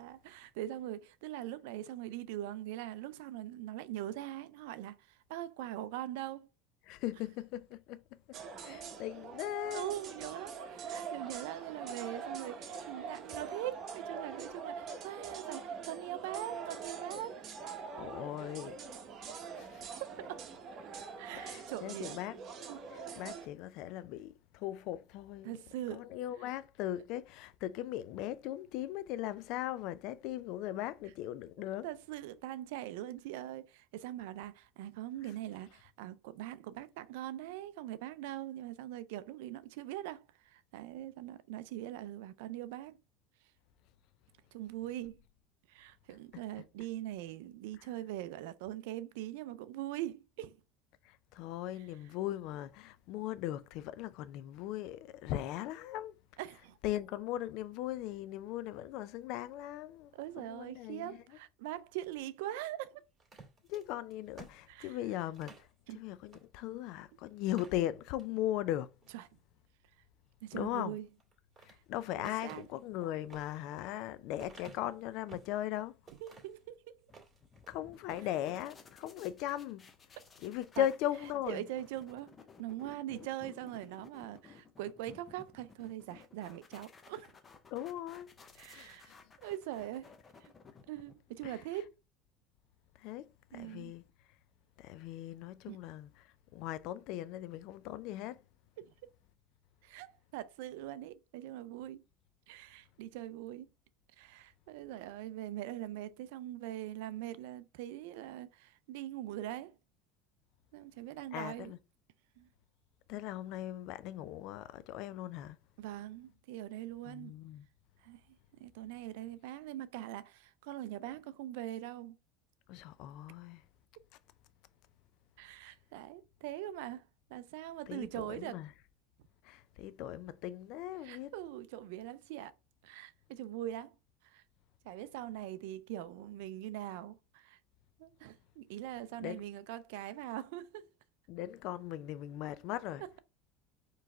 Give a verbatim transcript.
Thế xong rồi tức là lúc đấy xong rồi đi đường, thế là lúc sau nó nó lại nhớ ra ấy, nó hỏi là bác ơi quà của con đâu. Tỉnh thế. Ô nhớ, mình nhớ là là về xong rồi dạ, nó thích, nói chung là nói chung là wow, dạ, con yêu bác, con yêu bác. Ôi. Thế thì bác bác chỉ có thể là bị thu phục thôi. Thật sự con yêu bác từ cái từ cái miệng bé chúm chím ấy, thì làm sao mà trái tim của người bác để chịu đựng được. Thật sự tan chảy luôn chị ơi. Thế xong bảo là à không, cái này là à, của bạn của bác tặng con đấy, không phải bác đâu. Nhưng mà xong rồi kiểu lúc đấy nó cũng chưa biết đâu. Đấy, nó, nó chỉ biết là ừ, bà con yêu bác. Chung vui. Là đi này đi chơi về gọi là tốn kém tí nhưng mà cũng vui. Thôi niềm vui mà mua được thì vẫn là còn niềm vui rẻ lắm. Tiền còn mua được niềm vui thì niềm vui này vẫn còn xứng đáng lắm. Ôi trời ơi khiếp, bác triết lý quá. Chứ còn gì nữa. Chứ bây giờ mà chứ bây giờ có những thứ à có nhiều tiền không mua được. Chuẩn. Đúng không? Vui. Đâu phải ai cũng có người mà hả đẻ trẻ con cho ra mà chơi đâu. Không phải đẻ, không phải chăm, chỉ việc chơi chung thôi. Chỉ phải chơi chung đó. Nó ngoan thì chơi, xong rồi nó mà quấy quấy khóc khóc thôi, thôi đây giả, giả mẹ cháu. Đúng rồi. Ôi trời ơi. Nói chung là thích. Thích, tại vì tại vì nói chung là ngoài tốn tiền thì mình không tốn gì hết. Thật sự luôn ý, nói chung là vui. Đi chơi vui. Ôi giời ơi, về mệt ơi là mệt. Thế xong về làm mệt là thấy là đi ngủ rồi đấy. Chẳng biết đang À, đói. thế là, thế là hôm nay bạn đi ngủ ở chỗ em luôn hả? Vâng, thì ở đây luôn. Ừm. Đấy, tối nay ở đây với bác. Thế mà cả là con ở nhà bác, con không về đâu. Ôi trời ơi, Đấy, thế cơ mà. Làm sao mà từ tí chối tuổi được. mà, tí tuổi mà tinh thế không biết. Ừ, trộm vía lắm chị ạ. Nói chung vui lắm. Chả biết sau này thì kiểu mình như nào. Ý là sau này Đến mình có con cái vào. đến con mình thì mình mệt mất rồi.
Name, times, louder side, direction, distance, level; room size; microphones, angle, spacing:
voice 1, 0.0-6.5 8.7-8.8 9.7-17.3 18.6-18.8 20.0-20.5 21.2-22.2 22.7-22.8 25.4-26.1 31.8-43.0 44.5-45.2 45.7-50.6 56.4-56.8 60.1-63.0 64.7-65.0 65.9-66.0 69.1-69.3 70.4-71.1 72.2-72.6 76.2-76.9 80.8-80.9 81.5-82.3 82.6-87.3 88.6-89.1 89.4-90.1 90.4-90.5 90.9-91.9 93.5-93.9 95.7-95.8 98.8-98.9 99.8-102.0 102.5-103.7 104.2-109.7 110.7-111.7 112.4-112.5 115.8-117.4 118.0-118.2 118.6-122.2 125.4-127.0 127.3-128.6 131.0-132.5 132.8-133.9 134.2-134.4 134.8-137.6 138.0-140.9, right 13 dB, 80° right, 0.4 m, -42 dB
voice 2, 6.9-8.4 8.6-9.9 18.0-18.8 19.5-19.8 21.3-22.4 22.9-25.6 25.9-31.9 46.3-46.4 51.0-56.2 56.8-60.1 60.4-61.2 63.7-65.7 65.9-68.9 70.5-71.0 71.6-75.9 77.7-79.9 80.4-81.6 83.1-83.3 87.7-88.3 88.7-89.1 91.4-91.6 93.0-94.0 94.8-98.4 111.3-111.8 113.1-115.6 117.0-117.7 122.7-123.6 127.9-128.7 129.4-131.3 139.2-139.4 141.3-143.0, left 13 dB, 65° left, 0.4 m, -39 dB
sound 1, 8.3-23.5, right 6 dB, 45° right, 1.0 m, -44 dB
sound 2, 63.2-65.7 66.3-66.5 66.8-66.9 67.4-68.3 68.8-69.3 71.1-71.8 72.2-75.6 76.1-76.6 77.0-77.8 78.0-78.3, right 3 dB, 30° right, 2.1 m, -55 dB
sound 3, 77.1-91.4, left 5 dB, 25° left, 0.8 m, -57 dB
4.6 x 3.1 x 3.4 m
supercardioid pair, 100°, 0 cm